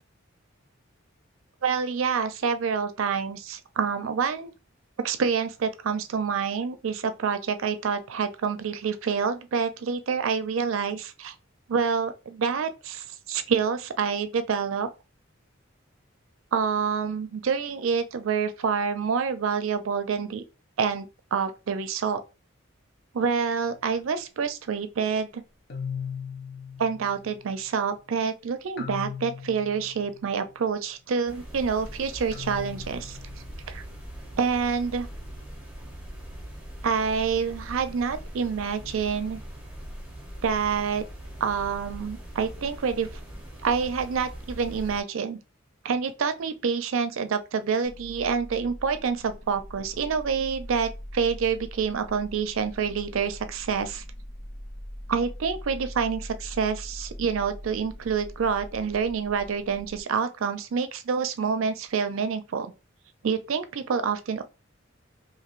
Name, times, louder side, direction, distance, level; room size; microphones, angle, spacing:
voice 1, 1.6-4.5 5.0-11.3 11.7-14.9 16.5-20.4 20.8-22.2 23.1-25.4 26.8-33.2 33.7-33.8 34.4-35.1 36.8-39.4 40.4-41.0 41.4-43.1 43.6-45.4 45.8-54.0 55.1-62.7 63.2-64.4, right 6 dB, 75° right, 0.4 m, -27 dB
sound 1, 23.7-24.0 25.7-27.6 28.8-30.4 32.3-33.8, left 7 dB, 55° left, 0.4 m, -39 dB
sound 2, 31.3-45.0, equal, 5° right, 0.8 m, -41 dB
sound 3, 47.8-60.0, equal, 85° left, 0.8 m, -42 dB
3.0 x 2.6 x 2.5 m
head